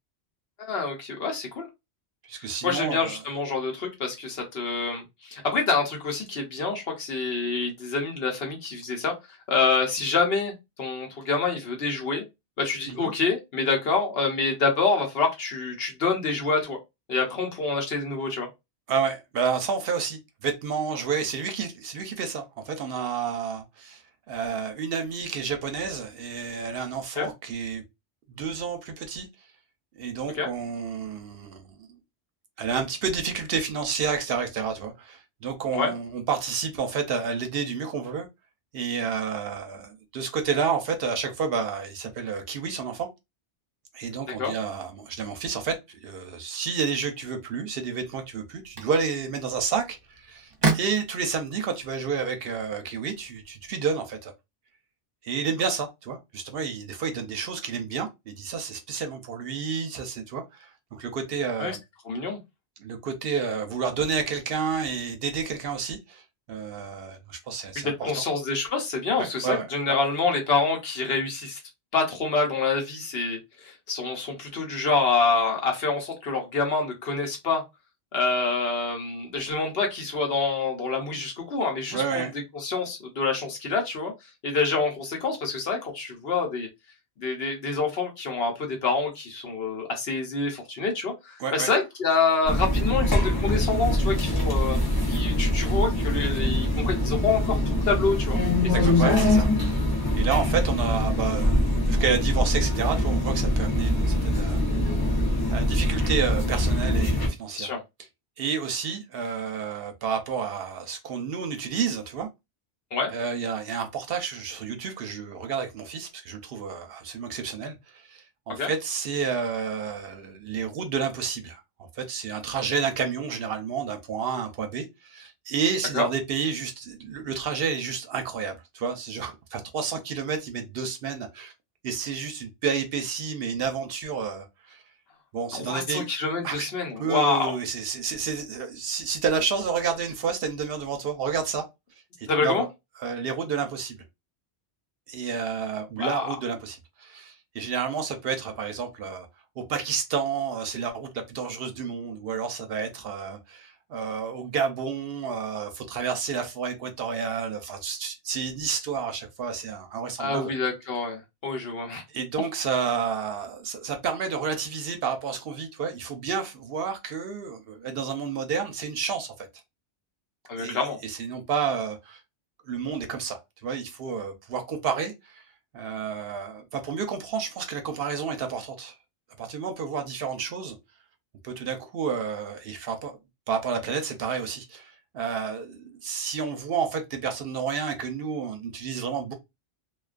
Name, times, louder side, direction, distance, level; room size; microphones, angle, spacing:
voice 1, 0.6-1.7 2.6-9.1 9.5-12.2 12.6-16.8 17.1-18.5 27.2-27.3 30.3-30.5 35.7-35.9 44.3-44.5 61.6-61.8 62.1-62.4 67.8-71.6 71.9-77.6 78.1-82.3 82.5-84.1 84.4-86.7 87.2-94.8 95.1-99.1 107.6-107.8 112.9-113.1 118.6-118.7 125.9-126.1 135.5-137.5 142.3-142.6 146.0-146.3 160.2-162.0 170.5-171.0, left 4 dB, 65° left, 1.0 m, -27 dB
voice 2, 2.3-3.2 12.9-13.1 18.9-24.0 24.3-27.8 28.3-29.3 30.0-31.9 32.6-38.3 38.7-43.1 43.9-54.3 55.2-61.8 62.8-66.2 66.5-68.1 69.2-70.0 81.9-82.3 91.4-91.7 98.7-99.5 100.2-104.6 105.5-107.7 108.4-112.3 113.1-121.6 121.9-131.5 131.8-134.8 135.3-136.1 136.4-136.7 137.0-141.6 142.2-142.7 143.0-144.0 145.1-149.3 149.6-160.5 162.1-169.5 170.6-172.2 172.6-175.4 175.7-178.9 179.4-180.8 181.4-183.2 183.5-189.3, right 6 dB, 65° right, 0.7 m, -30 dB
sound 1, 47.7-53.9, right 4 dB, 35° right, 0.8 m, -34 dB
sound 2, 92.4-107.3, left 1 dB, 25° left, 0.6 m, -23 dB
2.3 x 2.3 x 2.4 m
omnidirectional pair, 1.1 m